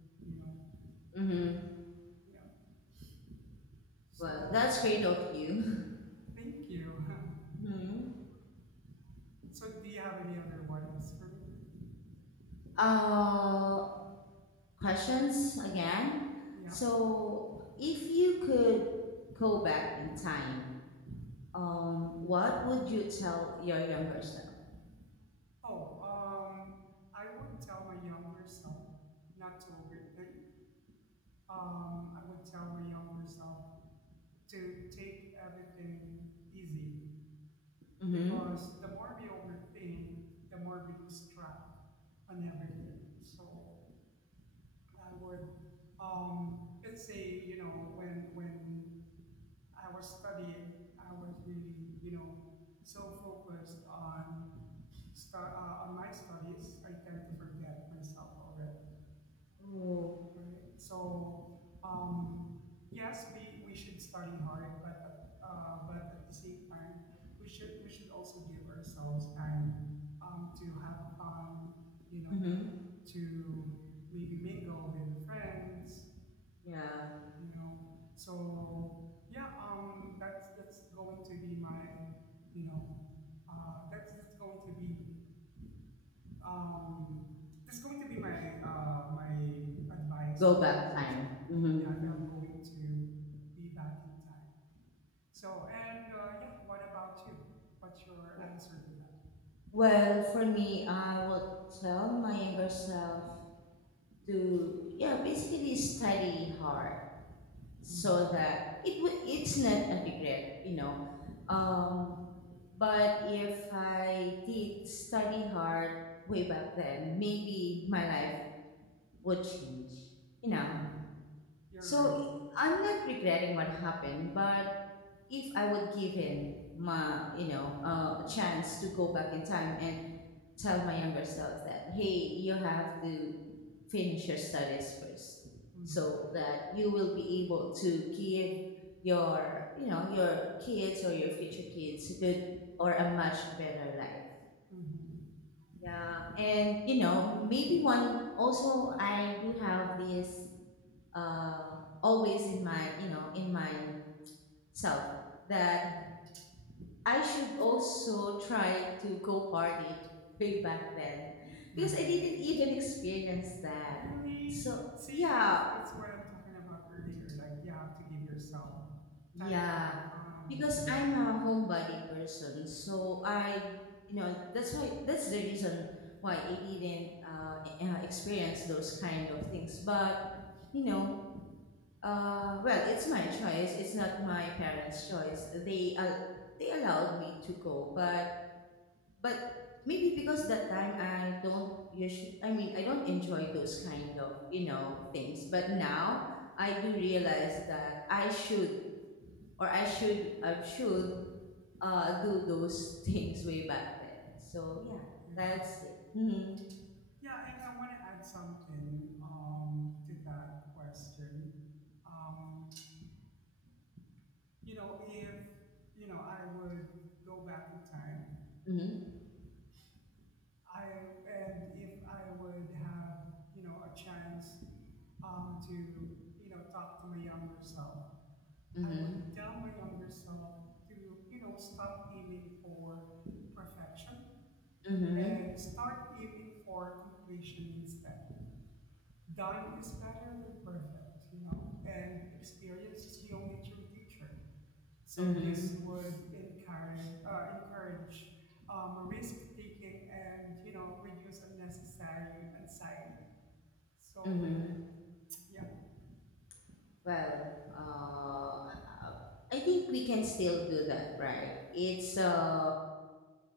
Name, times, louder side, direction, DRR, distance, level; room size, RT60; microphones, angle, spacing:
voice 1, 0.2-0.6 2.3-2.5 3.0-3.4 4.1-4.9 5.9-6.0 6.3-8.0 9.4-12.2 12.6-12.8 13.8-14.0 16.5-16.8 17.1-17.2 17.5-17.9 19.5-19.6 20.0-20.4 21.1-21.3 22.0-22.2 22.5-22.7 24.0-24.1 24.4-24.5 25.6-26.7 27.1-28.8 29.4-30.4 31.5-33.7 34.5-37.0 38.1-40.1 40.5-41.6 42.3-43.7 44.9-45.5 46.0-48.9 49.7-52.4 52.9-54.4 55.1-58.8 60.3-61.5 61.8-62.4 62.9-65.1 65.4-69.8 70.2-71.7 72.1-72.5 73.1-73.8 74.1-76.0 77.4-77.9 78.2-79.0 79.3-82.1 82.4-83.0 83.5-85.2 85.6-85.7 86.2-87.2 87.7-91.3 91.8-93.1 93.5-94.4 95.3-97.5 97.8-99.1 102.4-102.7 103.3-103.4 106.7-106.9 107.1-107.3 107.5-108.2 109.3-109.4 110.0-110.1 111.2-111.7 112.1-112.6 114.5-114.6 115.2-115.3 120.5-121.0 121.7-122.2 126.2-126.5 127.6-128.0 129.7-129.8 130.1-130.2 130.7-130.8 131.3-131.4 131.7-131.8 135.7-136.2 141.5-141.6 142.5-142.6 144.7-145.2 145.8-145.9 146.2-146.3 147.7-147.8 150.3-150.4 155.8-156.5 156.8-156.9 161.7-162.2 162.5-162.6 163.3-163.4 163.9-168.8 169.3-171.0 173.1-173.4 176.3-176.5 178.4-178.5 179.1-179.7 180.3-180.4 181.3-181.4 184.0-184.1 193.4-193.7 199.2-199.3 204.7-204.8 205.3-205.7 206.7-206.8 207.2-211.5 212.0-212.9 214.6-215.4 215.9-216.9 217.2-218.4 219.4-219.5 219.8-219.9 220.7-224.6 225.2-226.1 226.4-228.0 228.8-234.3 235.1-238.4 239.3-244.4 245.1-248.3 248.7-253.2 254.1-254.7 255.3-255.7 258.7-258.8, right 2 dB, 80° right, 4 dB, 1.0 m, -45 dB
voice 2, 1.1-1.7 4.2-5.9 7.6-8.1 12.8-13.8 14.8-17.5 17.8-18.9 19.4-20.7 21.5-24.3 38.0-38.4 59.6-60.2 72.3-72.7 76.7-77.2 90.4-92.2 98.4-98.5 99.7-101.4 101.7-103.2 104.3-106.9 107.8-108.6 108.8-111.0 111.5-112.2 112.7-115.9 116.3-118.3 119.2-120.1 120.4-120.8 121.8-122.2 122.5-124.7 125.3-129.9 130.6-133.3 133.9-135.3 135.9-138.6 139.0-141.5 141.7-142.4 142.8-144.2 145.8-150.4 151.1-154.0 154.7-155.0 155.5-155.8 157.0-160.0 160.4-164.0 164.6-164.8 165.1-165.6 169.3-169.9 170.6-173.8 174.1-175.8 176.2-180.2 180.7-181.2 182.0-186.2 186.6-188.3 189.2-189.4 189.9-191.7 191.9-198.8 199.6-201.3 201.8-204.2 204.5-205.0 205.4-206.6 218.7-218.9 228.7-229.2 234.8-235.4 245.2-245.7 254.2-254.8 257.0-258.7 259.0-259.1 259.5-262.7, left 2 dB, 70° left, 1 dB, 0.7 m, -33 dB
8.8 x 6.0 x 5.3 m, 1.3 s
head